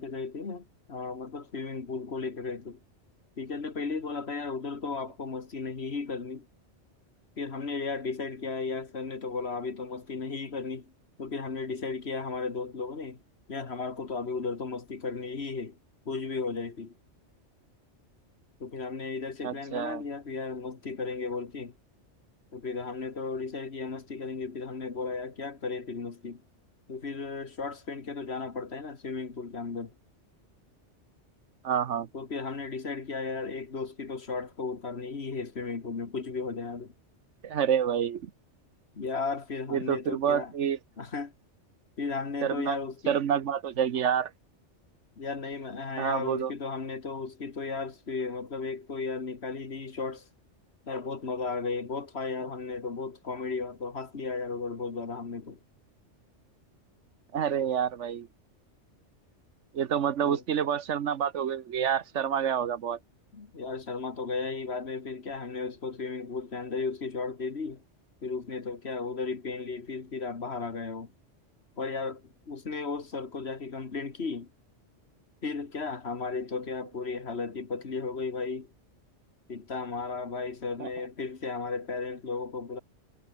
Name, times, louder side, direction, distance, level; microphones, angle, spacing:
voice 1, 0.0-2.8 3.4-6.5 7.4-10.9 11.2-13.2 13.5-15.8 16.1-16.9 18.6-21.7 22.5-26.4 26.9-29.9 32.1-36.9 39.0-40.5 41.0-41.3 42.0-43.2 45.2-50.3 50.9-55.6 60.2-60.4 63.3-67.8 68.2-71.1 71.8-74.5 75.4-78.7 79.5-82.8, left 4 dB, 60° left, 2.1 m, -35 dB
voice 2, 19.4-20.0 31.6-32.1 37.4-38.3 39.7-40.8 42.4-42.8 43.1-44.3 46.0-46.5 57.3-58.3 59.7-63.0 80.8-80.9, right 8 dB, 80° right, 1.3 m, -28 dB
omnidirectional pair, 1.2 m